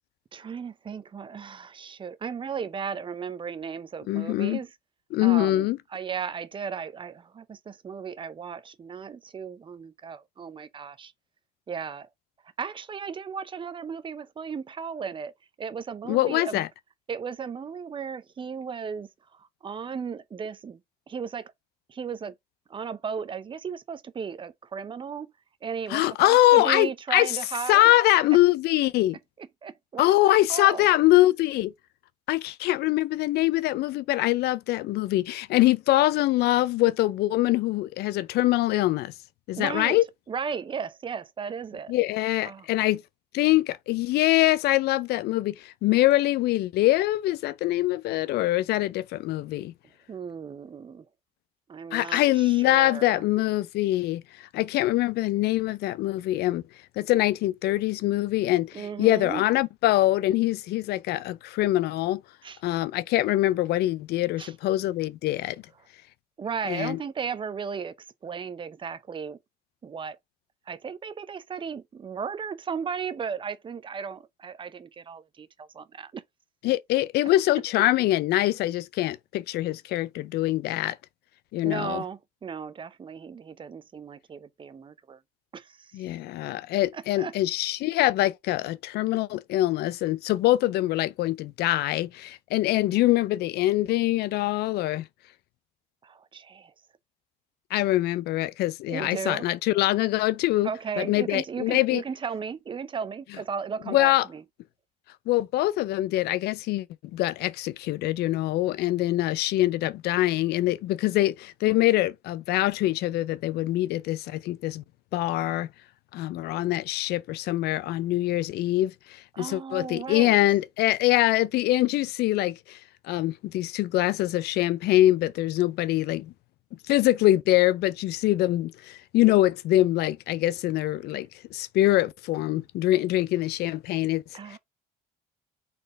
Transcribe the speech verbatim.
Trying to think what shoot, I'm really bad at remembering names of Mhm. movies. Um, Mhm. uh, yeah, I did. I, I, what was this movie I watched not too long ago? Oh my gosh. Yeah. Actually, I did watch another movie with William Powell in it. It was a What movie was of, it? it was a movie where he was on this, he was like, he was a, on a boat. I guess he was supposed to be a criminal and he was supposed to Oh, I be I trying to saw hide. that movie. What's Oh, that I saw called? that movie. I can't remember the name of that movie, but I love that movie. And he falls in love with a woman who has a terminal illness. Is that right? Right, right. Yes, yes, that is it. Yeah, Oh, and I think yes, I love that movie. Merrily We Live, is that the name of it, or is that a different movie? hmm. I'm I, not I love that sure. movie. I can't remember the name of that movie. Um, that's a nineteen thirties movie, and yeah, they're Mm-hmm. on a boat, and he's he's like a, a criminal. Um, I can't remember what he did or supposedly did, Right. I don't and think they ever really explained exactly what. I think maybe they said he murdered somebody, but I think I don't, I, I didn't get all the details on that. it, it it was so charming and nice. I just can't picture his character doing that, you know. No, no, definitely he he didn't seem like he would be a murderer. Yeah, and and and she had like a, a terminal illness, and so both of them were like going to die. And and do you remember the ending at all? Or Oh, jeez. I remember it because yeah, You I saw it do? not too long ago too. But Okay, you can maybe you can you maybe can tell me. You can tell me because I'll it'll come back to well, me. well, both of them did. I guess he got executed, you know, and then uh, she ended up dying, and they because they they made a, a vow to each other that they would meet at this, I think, this bar um, or on that ship or somewhere on New Year's Eve. And so at Oh, the right. end, eh, yeah, at the end, you see like um, these two glasses of champagne, but there's nobody like physically there, but you see them, you know, it's them like I guess in their like spirit form drink, drinking the champagne. It's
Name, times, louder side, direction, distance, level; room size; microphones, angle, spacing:
voice 1, 0.3-4.7 5.2-11.1 11.7-12.1 12.6-15.3 15.6-16.6 17.1-20.8 21.1-21.5 21.9-22.3 22.7-25.3 25.6-28.0 29.6-30.9 39.6-40.0 40.3-41.9 42.4-42.7 50.1-51.1 51.7-53.2 58.7-59.4 62.4-62.6 64.4-64.5 66.4-69.4 69.8-70.2 70.7-76.2 81.6-85.2 85.5-86.0 86.9-87.3 96.0-96.7 98.9-99.5 100.6-104.4 119.3-120.4 134.3-134.6, right 6 dB, 30° right, 0.6 m, -35 dB
voice 2, 4.1-4.6 5.1-5.8 16.1-16.7 25.9-27.3 27.7-29.2 30.0-31.7 32.3-39.1 39.5-40.0 41.9-43.0 43.3-49.7 51.9-56.6 57.0-62.2 62.6-65.6 66.7-67.0 76.6-81.0 81.5-82.0 85.9-95.0 97.7-100.7 101.0-102.0 103.9-104.3 105.3-106.9 107.1-114.8 115.1-115.7 116.1-122.8 123.0-126.3 126.9-134.2 134.5-134.6, left 16 dB, 75° left, 0.4 m, -24 dB
4.2 x 3.4 x 3.7 m
cardioid pair, 110°, 17 cm